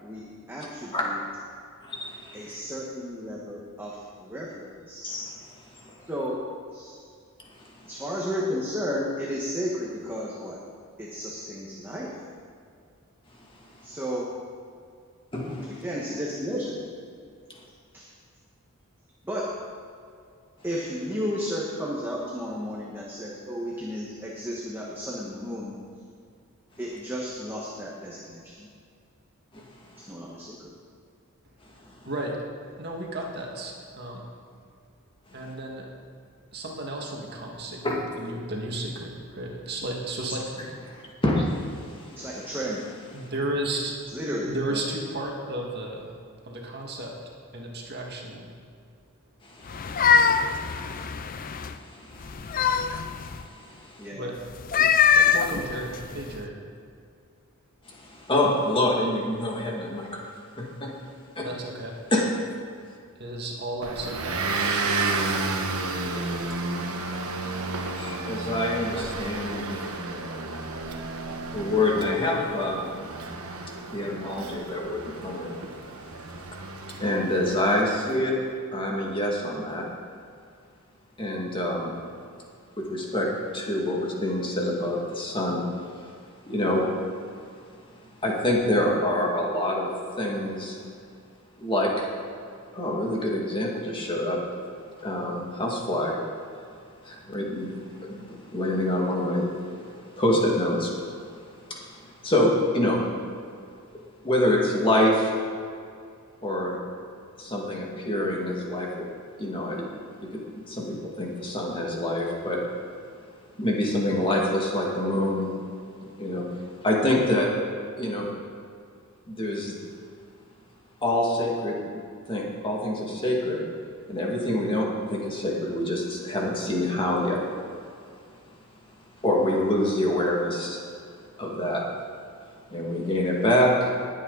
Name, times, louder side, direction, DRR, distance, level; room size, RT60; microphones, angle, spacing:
voice 1, 0.0-1.2 2.3-5.1 6.0-6.5 6.7-7.0 7.8-10.6 11.0-12.1 13.8-14.3 15.7-16.8 17.9-18.1 19.2-19.6 20.6-25.7 26.8-28.7 30.0-30.7 42.1-42.9 44.1-44.8 54.0-54.2, equal, 10° right, -5 dB, 1.5 m, -33 dB
voice 2, 1.8-2.6 5.0-5.3 5.8-6.0 15.3-15.8 29.5-29.6 37.8-38.0 40.9-42.2 49.4-54.1 57.8-60.3 60.6-60.9 61.4-61.5 62.1-62.3 68.0-69.8 71.5-72.9 73.9-75.5 77.0-78.3 78.7-79.8 81.2-81.9 82.8-83.3 83.5-85.6 86.5-86.9 88.2-89.9 90.2-90.8 91.6-92.1 92.7-94.4 95.0-96.2 97.0-97.7 98.0-99.5 100.2-100.9 101.7-101.9 102.2-103.0 104.2-105.3 106.4-106.8 107.4-109.1 109.4-109.9 110.3-110.4 110.7-112.6 113.6-115.5 116.2-116.5 116.8-117.5 118.0-118.3 119.3-119.7 121.0-121.8 122.3-123.7 124.1-127.4 129.2-130.8 131.4-131.8 132.7-133.9, left 1 dB, 25° left, -2 dB, 2.1 m, -26 dB
voice 3, 32.0-32.4 32.8-34.2 35.3-35.9 36.5-37.8 38.2-40.5 43.1-43.9 44.5-46.1 46.4-47.1 47.5-48.5 54.1-54.4 55.1-56.6 61.4-62.0 63.2-64.4, right 1 dB, 50° right, -1 dB, 1.9 m, -33 dB
sound 1, 49.7-51.7 52.2-53.4 54.5-56.4, left 6 dB, 40° left, 0.5 m, -23 dB
Motor vehicle (road) / Engine, 63.8-78.0, right 3 dB, 75° right, 1.2 m, -32 dB
20.5 x 8.6 x 4.0 m, 2.3 s
head